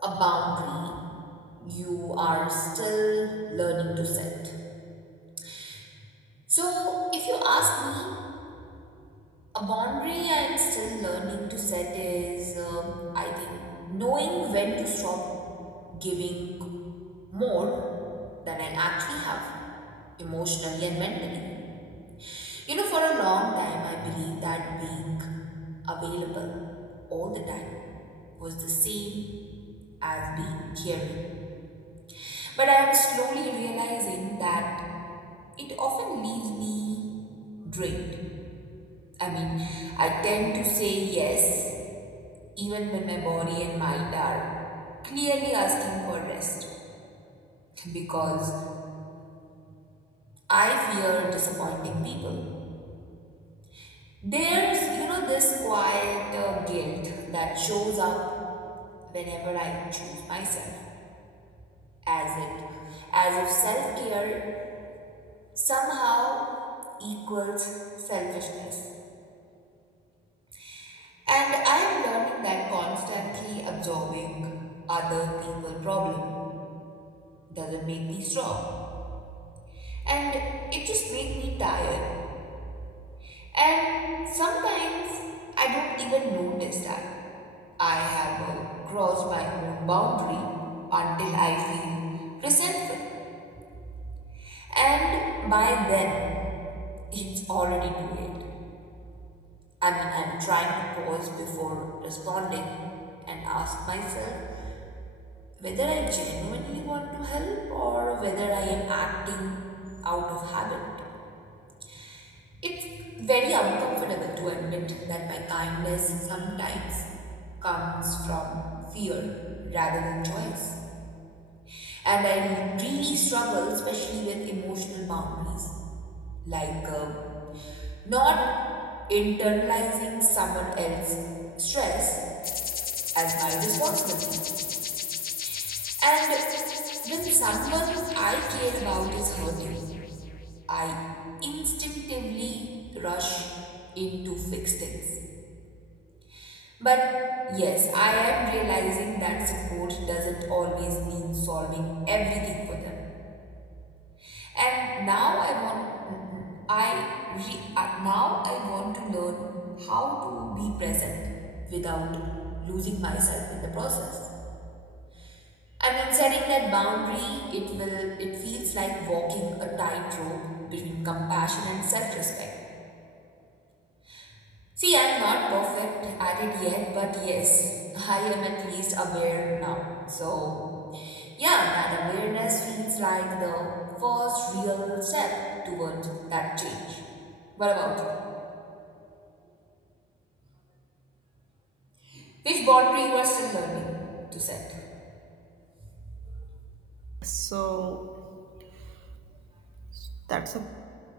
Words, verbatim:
a boundary you are still learning to set. So if you ask me, a boundary I'm still learning to set is, uh, I think, knowing when to stop giving more than I actually have, emotionally and mentally. You know, for a long time, I believed that being available all the time was the same as being caring. But I am slowly realizing that it often leaves me drained. I mean, I tend to say yes, even when my body and mind are clearly asking for rest. Because I fear disappointing people. There's, you know, this quiet uh, guilt that shows up whenever I choose myself. As it, as if self-care somehow equals selfishness. And I am learning that constantly absorbing other people's problem doesn't make me strong. And it just makes me tired. And sometimes I don't even notice that I have uh, crossed my own boundary until I feel resentful. And by then, it's already too late. I mean, I'm trying to pause before responding and ask myself whether I genuinely want to help or whether I am acting out of habit. It's very uncomfortable to admit that my kindness sometimes comes from fear rather than choice. And I really struggle, especially with emotional boundaries, like uh, not internalizing someone else's stress as my responsibility. And when someone I care about is hurting, I instinctively rush in to fix things. But yes, I am realizing that support doesn't always mean solving everything for them. And now I want, I re, uh, now I want to learn how to be present without losing myself in the process. I mean, setting that boundary, it will, it feels like walking a tightrope between compassion and self-respect. See, I'm not perfect at it yet, but yes, I am at least aware now. So, yeah, that awareness feels like the first real step towards that change. What about you? Which boundary you are still learning to set? So that's a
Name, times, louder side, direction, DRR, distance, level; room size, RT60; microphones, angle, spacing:
voice 1, 0.0-1.0 1.6-4.6 5.4-5.9 6.5-8.1 9.5-13.6 13.9-15.3 15.9-16.5 17.3-17.8 18.4-19.5 20.2-21.4 22.2-25.3 25.8-26.5 27.1-27.7 28.4-29.3 30.0-31.2 32.1-34.7 35.6-37.1 37.6-38.2 39.2-41.7 42.6-44.5 45.0-46.5 47.7-48.5 50.5-52.4 53.7-53.9 54.2-58.2 59.1-60.7 62.1-64.4 65.6-66.5 67.0-67.7 68.0-68.8 70.5-74.6 74.9-76.2 77.5-78.6 79.8-82.1 83.2-84.0 84.3-85.2 85.6-87.0 87.8-90.5 90.9-92.0 92.4-93.0 94.4-96.3 97.1-98.3 99.8-102.7 103.3-104.7 105.6-109.5 110.0-110.8 111.9-112.3 112.6-112.8 113.2-117.0 117.6-118.6 118.9-119.3 119.6-120.7 121.7-125.7 126.4-127.2 127.5-128.5 129.1-131.1 131.6-132.2 133.1-134.4 135.4-136.5 137.0-139.8 140.7-141.0 141.4-143.5 144.0-145.0 146.3-147.1 147.5-153.0 154.2-159.5 159.8-161.2 161.7-162.2 162.6-164.2 165.2-165.3 165.8-172.5 174.1-174.3 174.8-180.6 180.9-183.7 184.0-187.0 187.6-188.0 192.0-194.0 194.3-194.8, right 2 dB, 25° right, 2 dB, 5.1 m, -28 dB
sound 1, 132.4-140.2, left 8 dB, 45° left, 0.9 m, -34 dB
voice 2, 197.2-198.0 198.6-199.1 199.9-200.6, right 10 dB, 90° right, 10 dB, 1.2 m, -33 dB
23.0 x 18.5 x 7.3 m, 2.8 s
cardioid pair, 90°, 20 cm